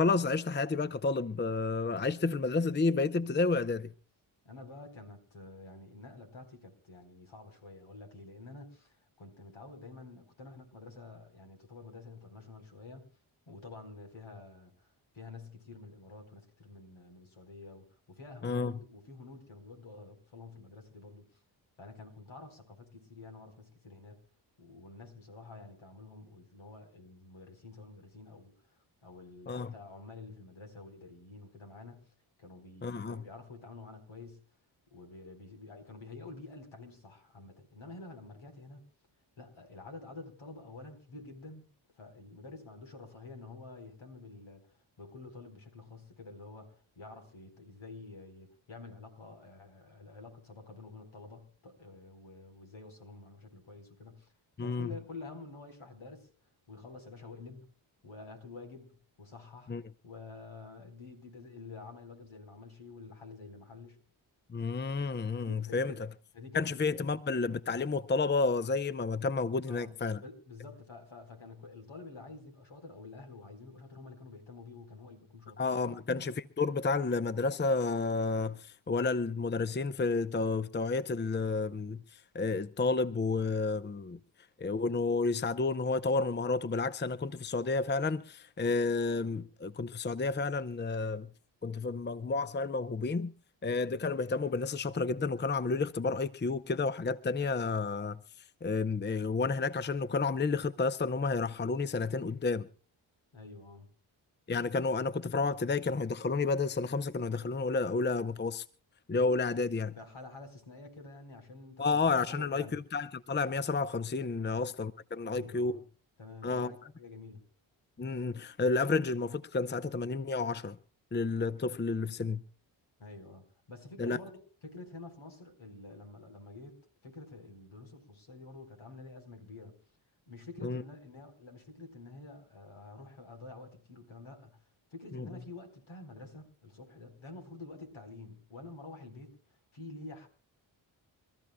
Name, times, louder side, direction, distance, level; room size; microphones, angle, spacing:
voice 1, 0.0-3.9 18.4-18.7 29.5-29.7 32.8-33.2 54.6-54.9 59.7-59.8 64.5-65.9 66.5-70.2 75.6-84.2 84.6-91.3 91.6-93.3 93.6-98.2 98.6-102.7 104.5-108.6 109.1-110.0 111.8-115.7 116.4-116.7 118.0-120.8 121.1-122.4 124.0-124.2 130.6-130.8 135.1-135.3, left 4 dB, 20° left, 0.7 m, -31 dB
voice 2, 4.4-13.1 13.5-14.7 15.1-21.3 21.8-24.2 24.6-28.5 29.0-32.1 32.4-34.4 34.9-38.8 39.4-41.6 42.0-44.7 45.0-54.3 54.6-56.3 56.7-57.7 58.0-59.7 60.0-64.0 65.3-66.0 66.3-67.1 69.6-76.0 103.3-103.9 109.9-112.8 114.3-114.6 115.2-115.8 116.2-117.4 123.0-129.8 130.3-134.6 134.9-139.4 139.7-140.3, left 3 dB, 70° left, 4.3 m, -49 dB
28.0 x 14.0 x 2.3 m
cardioid pair, 50°, 49 cm